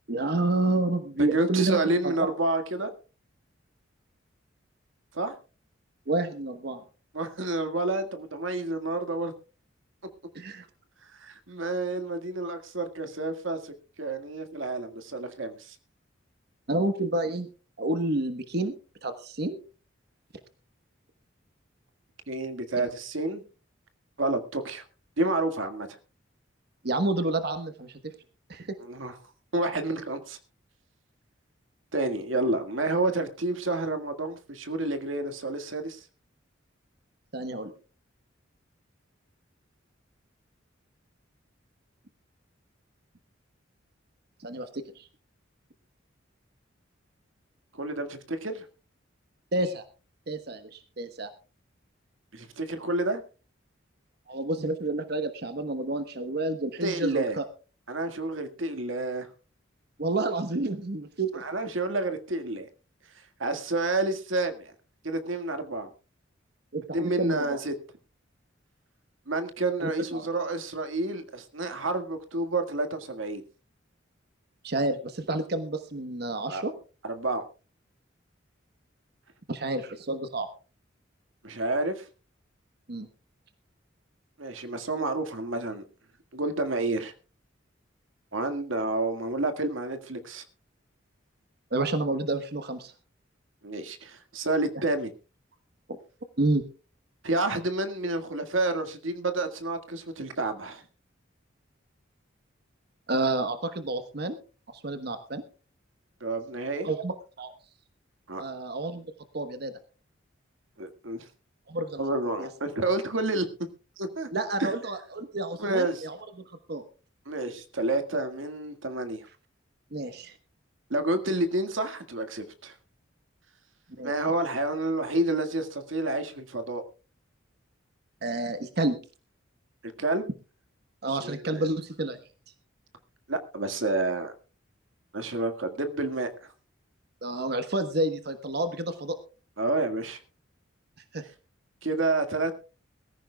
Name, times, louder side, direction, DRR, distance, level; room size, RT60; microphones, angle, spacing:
voice 1, 0.1-2.3 6.1-6.8 10.3-10.7 16.7-17.5 17.8-18.7 19.0-19.6 26.8-28.0 28.5-28.8 37.3-37.7 44.4-45.1 49.5-49.8 50.3-51.3 54.3-57.4 60.0-61.4 66.7-67.6 69.8-70.2 74.6-76.7 79.5-80.5 82.9-83.1 91.7-92.9 96.4-96.6 103.1-104.4 104.7-105.4 106.8-107.5 108.4-109.7 111.7-112.0 112.4-112.5 114.3-116.8 119.9-120.4 124.0-124.1 128.2-129.0 131.0-132.2 137.2-139.2 141.1-141.2, right 2 dB, 55° right, 9 dB, 1.1 m, -29 dB
voice 2, 1.2-2.9 5.1-5.3 7.1-9.3 11.2-15.8 22.3-23.4 24.2-24.8 25.2-25.9 28.8-29.1 29.5-30.4 31.9-36.0 47.7-48.7 52.3-53.2 56.8-57.4 57.9-59.3 61.3-62.7 63.4-64.7 65.0-65.9 66.9-67.7 69.3-73.4 76.5-76.6 77.0-77.4 81.4-82.1 84.4-85.8 86.3-87.1 88.3-90.4 93.6-95.1 97.2-100.8 106.2-106.9 108.3-108.4 110.8-111.3 112.0-113.5 114.0-114.3 114.6-114.7 115.6-116.1 117.3-119.3 120.9-122.7 124.0-126.8 129.8-130.3 131.2-131.6 133.3-134.3 135.1-136.3 139.6-140.2 141.8-142.5, right 2 dB, 90° right, 8 dB, 1.8 m, -29 dB
22.5 x 14.5 x 2.3 m, 0.34 s
head